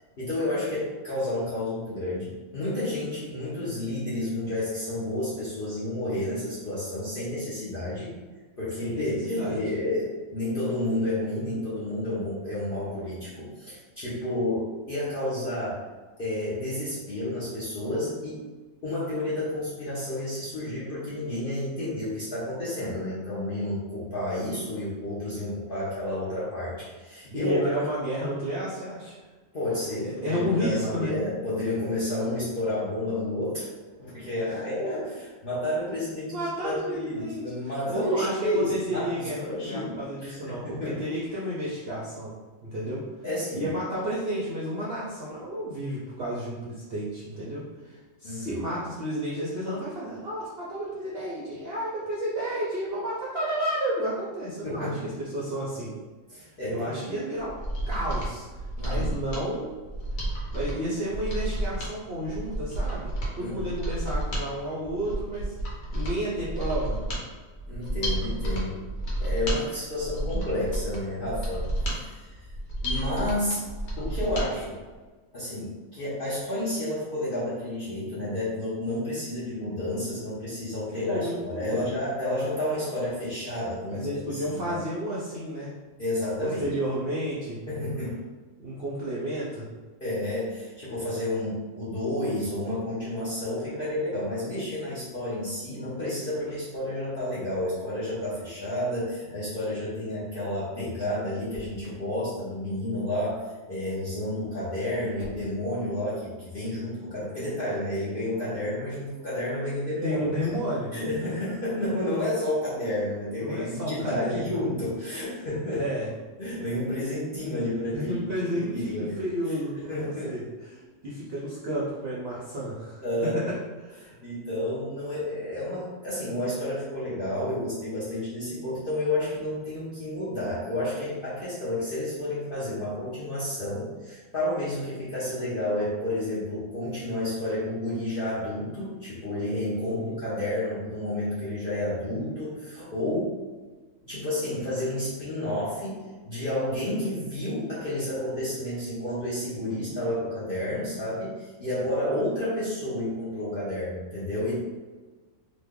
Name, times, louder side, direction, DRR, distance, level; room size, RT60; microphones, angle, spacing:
voice 1, 0.2-8.1 8.6-15.8 16.2-18.5 18.8-27.7 29.5-33.7 34.0-41.0 43.2-43.7 48.2-48.6 54.6-55.1 56.3-57.0 58.8-59.1 63.4-63.6 67.7-68.8 69.2-72.5 72.8-73.6 74.0-74.8 75.3-84.8 86.0-86.7 87.7-88.2 90.0-110.5 110.9-115.8 116.4-119.2 119.9-120.4 123.0-123.5 124.2-143.4 144.0-154.6, left 1 dB, 50° left, -9 dB, 0.7 m, -30 dB
voice 2, 9.3-9.6 27.3-29.1 30.0-31.2 36.3-37.5 37.9-42.3 42.6-43.0 43.5-55.9 56.4-57.6 57.9-59.7 60.5-65.5 65.9-67.0 81.1-81.9 83.9-85.7 86.4-87.6 88.6-89.7 110.0-110.9 113.4-114.5 115.7-116.1 117.9-123.0 123.3-124.2 139.8-140.2, equal, 60° right, -6 dB, 0.7 m, -32 dB
Mechanisms, 57.4-74.5 74.8-74.9, right 1 dB, 70° left, 1.3 m, -31 dB
Motor vehicle (road), 101.4-102.1 105.2-105.7, left 1 dB, 15° left, 0.8 m, -46 dB
3.0 x 2.2 x 3.5 m, 1.3 s
omnidirectional pair, 1.5 m